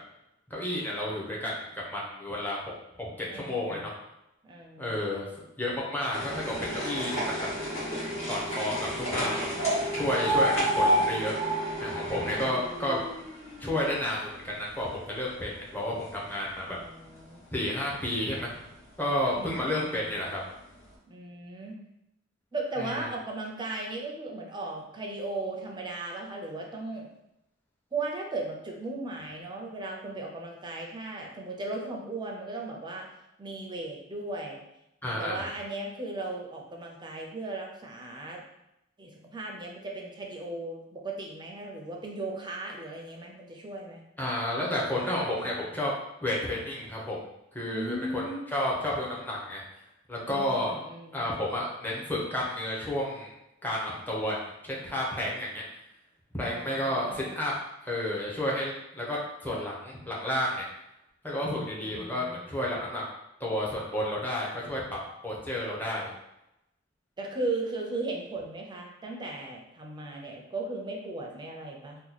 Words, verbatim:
เก้าอี้เนี่ยเราอยู่ด้วยกันกับมันเวลาหกหกเจ็ดชั่วโมงเลยเนาะเออเยอะมากๆถ้าถ้าเกิดเป็นเก้าอี้มันจะสอดคล้องกับทุกอย่างช่วยช่วยคนได้เยอะของผมเนี่ยก็ก็ช่วยได้นานเหมือนกันนะก่อนผมจะเริ่มเป็นเพราะว่าผมทำงานมาแบบสี่ห้าปีใช่ไหมก็เพิ่งมาเริ่มเป็นนี่แหละครับแต่ว่าออกกำลังกายนี่ก็คือเหมือนออกคาร์ดิโอธรรมดาป่ะคะหรือว่าต้องเพราะว่าถ้าเกิดแบบจุดมุ่งหมายเนาะเวลาคนไปออกกำลังกายถ้าสมมติจะลดความอ้วนมันก็ต้องแบบว่ามีเวทด้วยแต่ว่าอันนี้คือเราออกกำลังกายเพื่อรักษาสุขภาพเนี้ยมันจะเป็นคาร์ดิโอปกติไหมหรือว่าเป็นโยคะหรืออะไรเงี้ยไหมมันจะช่วยไหมอ่าแล้วแต่คนถ้าของผมเนี่ยผมชอบเวทเทรนนิ่งครับผมคือเป็นคนชอบชอบยกน้ำหนักไงแล้วก็อ่าผมอ่ะเน้นฝึกกล้ามเนื้อช่วงการลำตัวเช่นท่าแพลงอย่างเงี้ยแพลงไม่ก็ซิทอัพเออจะช่วยให้แล้วก็ส่วนหลังหลังล่างเนี่ยถ้าเกิดว่าฝึกดีๆมันก็เหมือนช่วยรับน้ำหนักตัวส่วนบนเราได้ก็ช่วยปรับโพสเจอร์เราได้แต่คือคือคือเห็นผลไหมคะตั้งแต่ทำมาเนี่ยก็คือไม่ปวดไม่อะไรปะ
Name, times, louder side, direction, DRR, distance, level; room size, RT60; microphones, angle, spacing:
voice 1, 0.5-2.6 3.0-3.9 4.8-5.3 5.6-7.5 8.2-11.3 11.8-13.0 13.6-16.8 17.5-18.6 19.0-20.4 22.8-23.1 35.0-35.5 44.2-45.9 46.2-47.2 47.5-49.6 50.1-50.7 51.1-53.3 53.6-55.6 56.3-57.5 57.8-60.6 61.2-63.0 63.4-66.1, left 1 dB, 10° left, -5 dB, 0.7 m, -31 dB
voice 2, 3.3-3.9 4.4-5.0 12.4-13.0 16.6-17.5 18.3-18.5 19.3-20.2 21.1-21.8 22.5-27.1 27.9-33.1 33.4-34.6 35.2-38.4 39.0-44.0 44.7-45.7 47.7-48.4 50.3-51.2 56.4-57.3 61.8-62.5 67.2-72.0, right 2 dB, 25° right, 0 dB, 0.5 m, -37 dB
sound 1, 6.1-14.4 14.7-15.6 16.3-16.4 16.7-16.8 17.1-17.2 18.0-18.2 18.7-18.8 19.5-19.6 20.1-20.2, right 1 dB, 35° left, 1.4 m, -30 dB
2.9 x 2.2 x 4.0 m, 0.88 s
head